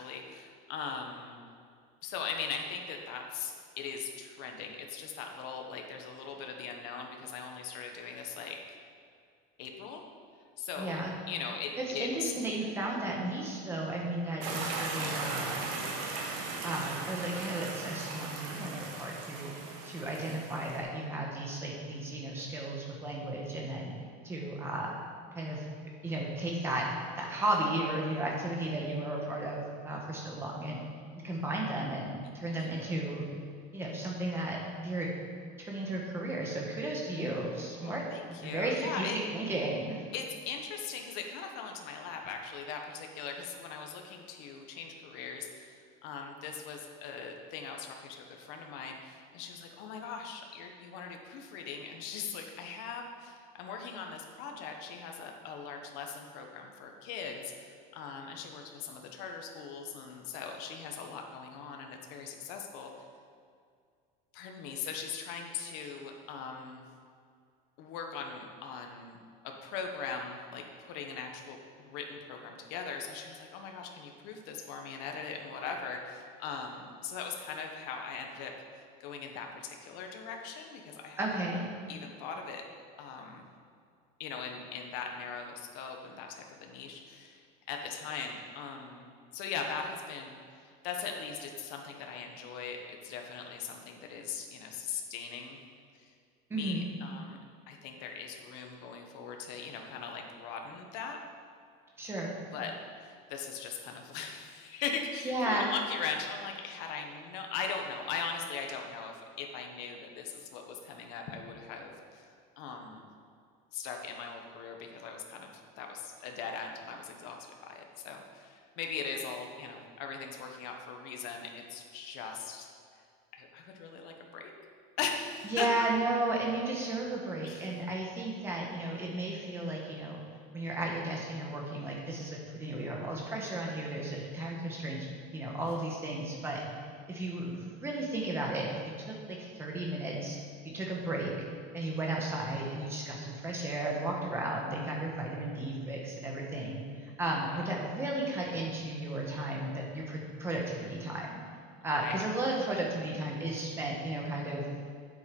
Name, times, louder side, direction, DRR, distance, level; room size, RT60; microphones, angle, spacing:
voice 1, 0.0-1.5 2.0-8.8 9.6-10.0 10.6-11.0 11.3-12.3 32.6-32.8 37.7-39.2 40.1-62.9 64.3-66.8 67.8-69.2 69.4-78.5 79.0-81.2 81.9-82.6 83.0-83.4 84.2-89.1 89.3-95.6 96.0-96.1 96.5-97.4 97.7-101.2 102.5-102.7 103.0-113.0 113.7-115.5 115.8-122.7 123.3-124.5 125.0-125.7 127.4-127.8 147.4-147.6 151.9-152.2, left 6 dB, 60° left, 3 dB, 1.4 m, -40 dB
voice 2, 10.8-11.1 11.8-15.8 16.6-19.6 19.8-23.9 24.2-24.9 25.3-25.7 26.0-26.9 27.2-30.8 31.2-33.2 33.7-34.6 34.8-35.1 35.6-38.0 38.4-40.0 81.2-81.6 96.5-96.9 102.0-102.3 105.2-105.7 125.4-130.2 130.5-136.6 137.1-138.7 139.1-140.4 140.7-141.3 141.7-151.4 151.8-154.6, right 1 dB, 15° right, -1 dB, 1.6 m, -34 dB
sound 1, 14.4-20.8, right 3 dB, 75° right, 2.0 m, -37 dB
9.5 x 8.0 x 5.4 m, 2.2 s
cardioid pair, 170°, 18 cm